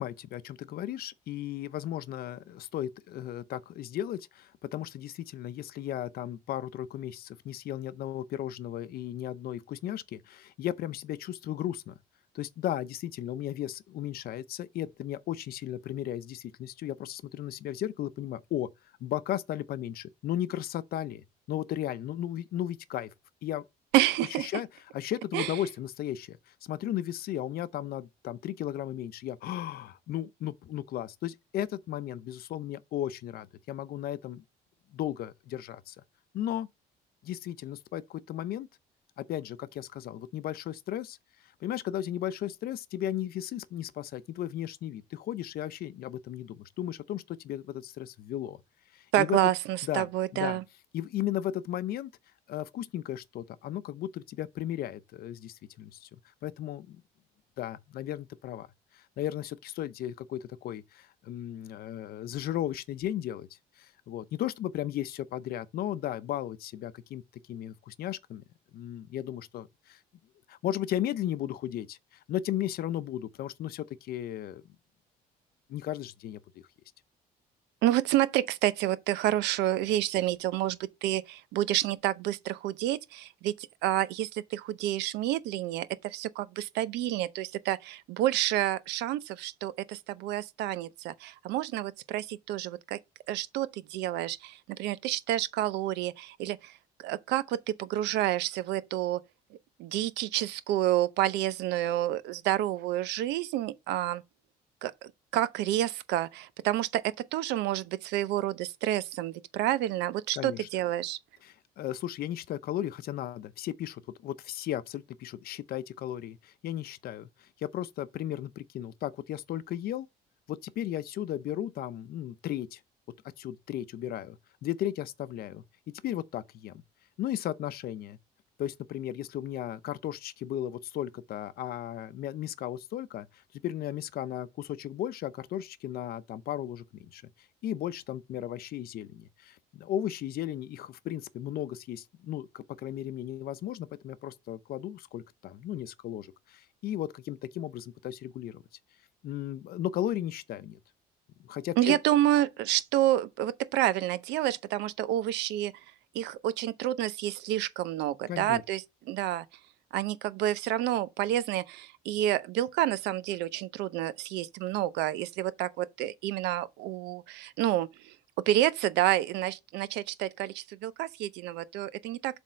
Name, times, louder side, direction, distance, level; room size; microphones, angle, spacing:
voice 1, 0.0-11.9 12.3-18.7 19.0-23.1 23.4-23.6 24.4-24.7 24.9-34.4 34.9-36.0 36.3-36.7 37.2-38.7 39.2-41.2 41.6-48.6 48.9-49.4 49.8-50.6 50.9-52.1 52.5-56.1 56.4-57.0 57.6-58.7 58.9-63.5 63.8-67.2 67.5-68.4 68.7-70.0 70.5-74.6 75.7-76.4 110.4-110.7 111.4-120.1 120.5-122.8 123.4-125.6 126.0-126.8 127.2-128.2 128.6-133.3 133.5-137.2 137.6-148.6 149.2-150.8 151.4-152.0 158.3-158.6, left 12 dB, 65° left, 0.7 m, -35 dB
voice 2, 23.9-24.5 25.3-25.5 49.1-50.6 77.8-93.0 93.3-96.7 97.0-99.2 99.8-104.2 104.8-111.2 151.8-155.7 156.1-158.8 159.1-159.4 159.9-168.1 168.5-172.4, right 13 dB, 90° right, 0.7 m, -29 dB
7.5 x 3.5 x 5.6 m
cardioid pair, 110°, 17 cm